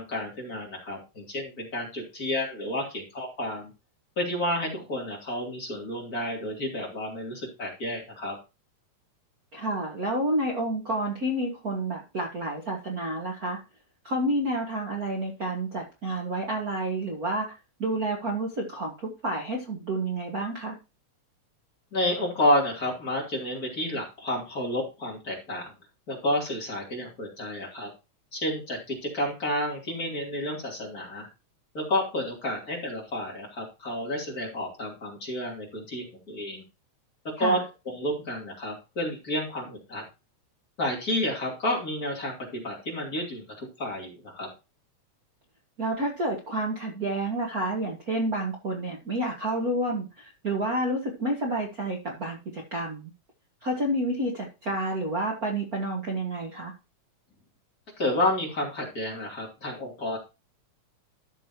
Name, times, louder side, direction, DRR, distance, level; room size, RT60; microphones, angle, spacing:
voice 1, 0.0-3.7 4.2-8.4 21.9-25.8 26.1-27.9 28.3-31.3 31.7-36.6 37.4-37.6 37.8-40.0 40.8-44.5 58.0-60.2, left 1 dB, 30° left, -2 dB, 3.2 m, -30 dB
voice 2, 9.5-13.6 14.0-17.5 17.8-20.7 37.4-37.6 45.8-53.1 53.6-56.7, right 1 dB, 40° right, 0 dB, 1.7 m, -29 dB
13.0 x 6.6 x 2.9 m, 0.28 s
omnidirectional pair, 3.3 m